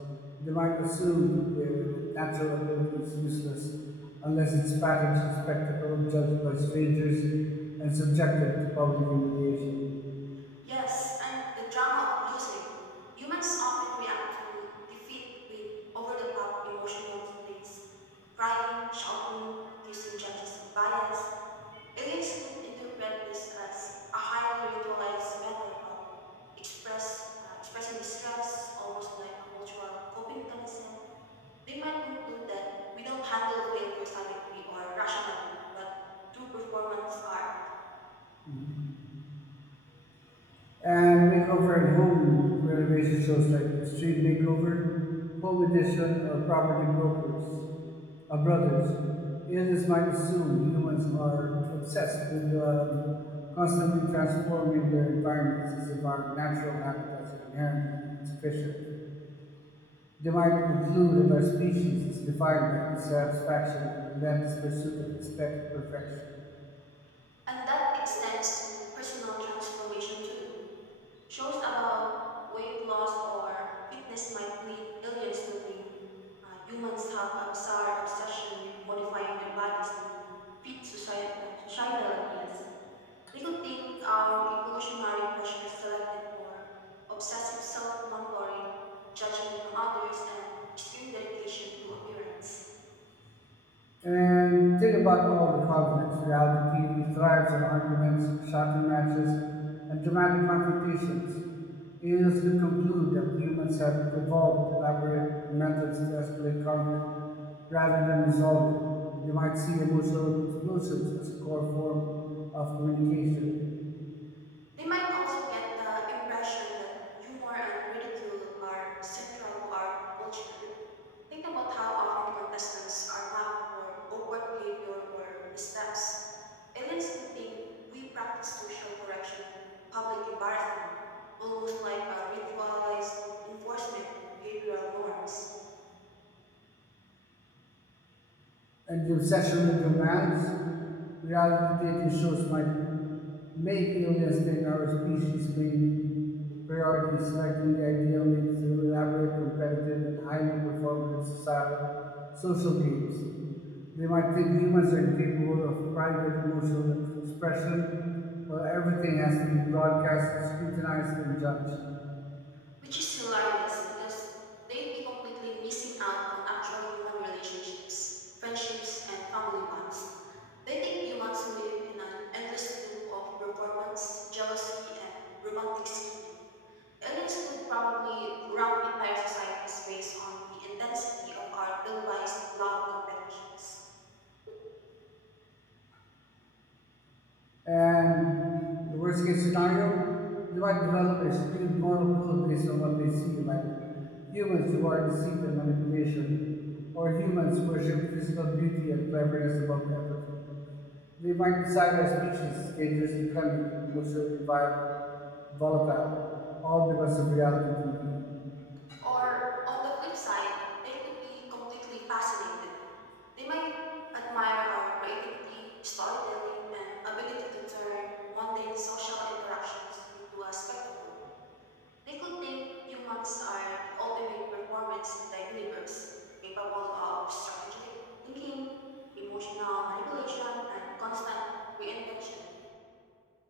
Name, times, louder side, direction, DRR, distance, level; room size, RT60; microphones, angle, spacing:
voice 1, 0.4-3.7 4.2-7.2 7.8-9.8 19.9-20.2 21.7-21.9 38.5-38.8 40.8-44.9 45.4-47.4 48.3-48.9 49.5-53.0 53.5-58.1 58.4-58.8 60.2-66.1 94.0-99.3 99.9-101.2 102.0-107.0 107.7-108.8 109.2-112.0 112.5-113.5 138.9-140.5 141.2-142.7 143.5-146.1 146.7-151.8 152.4-153.2 153.9-157.0 157.4-157.9 158.5-160.3 160.6-161.6 187.7-188.3 188.8-190.0 190.5-193.6 194.3-196.4 196.9-200.2 201.2-204.9 205.5-206.1 206.6-208.1 208.9-209.0, equal, 15° left, 0 dB, 0.8 m, -27 dB
voice 2, 10.6-12.7 13.2-15.6 15.9-17.8 18.4-19.6 19.8-21.3 22.0-26.0 26.6-30.9 31.7-32.6 32.9-35.4 35.7-35.8 36.3-37.5 67.5-70.4 71.3-72.1 72.5-73.6 74.1-75.8 76.4-80.2 80.6-82.4 83.3-86.0 86.3-86.6 87.1-88.7 89.2-90.5 90.8-92.6 108.1-108.2 113.4-113.5 114.8-116.9 117.2-120.7 121.3-123.5 123.7-126.1 126.7-127.5 127.9-130.8 131.4-133.1 133.4-134.0 134.4-135.5 162.8-164.3 164.7-168.1 168.4-170.4 170.7-175.2 175.4-176.3 177.0-183.8 206.0-206.1 209.0-210.5 210.8-212.5 213.4-213.7 214.1-221.1 222.1-222.6 222.9-226.0 226.4-227.9 228.2-228.7 229.2-231.4 231.8-232.4, right 1 dB, 75° right, -5 dB, 2.0 m, -35 dB
8.4 x 4.9 x 5.4 m, 2.4 s
head